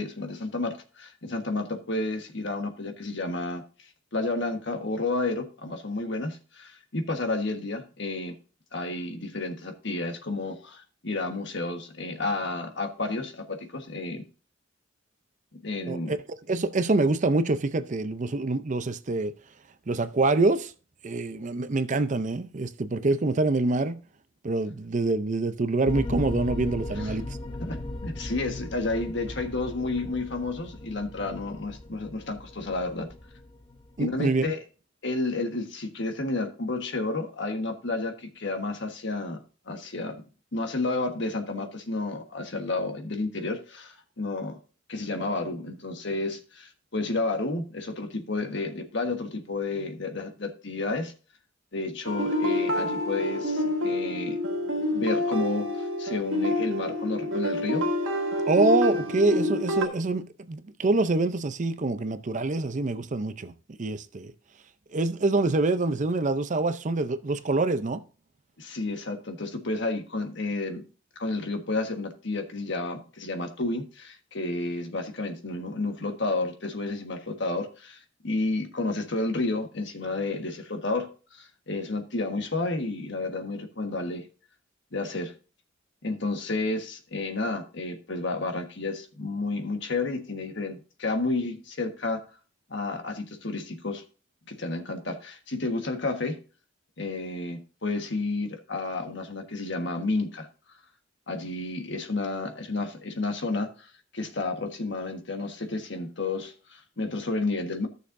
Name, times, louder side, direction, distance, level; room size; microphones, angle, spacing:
voice 1, 0.0-8.3 8.7-14.2 15.5-16.1 26.9-27.1 27.6-33.1 34.0-34.6 35.0-39.4 39.7-40.2 40.5-44.6 44.9-51.1 51.7-54.4 54.9-57.8 68.6-70.8 71.1-84.3 84.9-85.3 86.0-92.2 92.7-94.0 94.5-96.4 97.0-100.5 101.3-107.9, left 2 dB, 65° left, 1.4 m, -31 dB
voice 2, 15.9-16.2 16.5-19.3 19.9-20.7 21.0-24.0 24.4-27.4 34.0-34.5 58.5-63.5 63.8-64.3 64.9-68.0, right 2 dB, 40° right, 0.5 m, -25 dB
sound 1, 25.9-34.2, left 2 dB, 25° left, 0.7 m, -37 dB
sound 2, 52.0-59.9, left 1 dB, 70° right, 1.7 m, -27 dB
14.5 x 6.6 x 2.6 m
head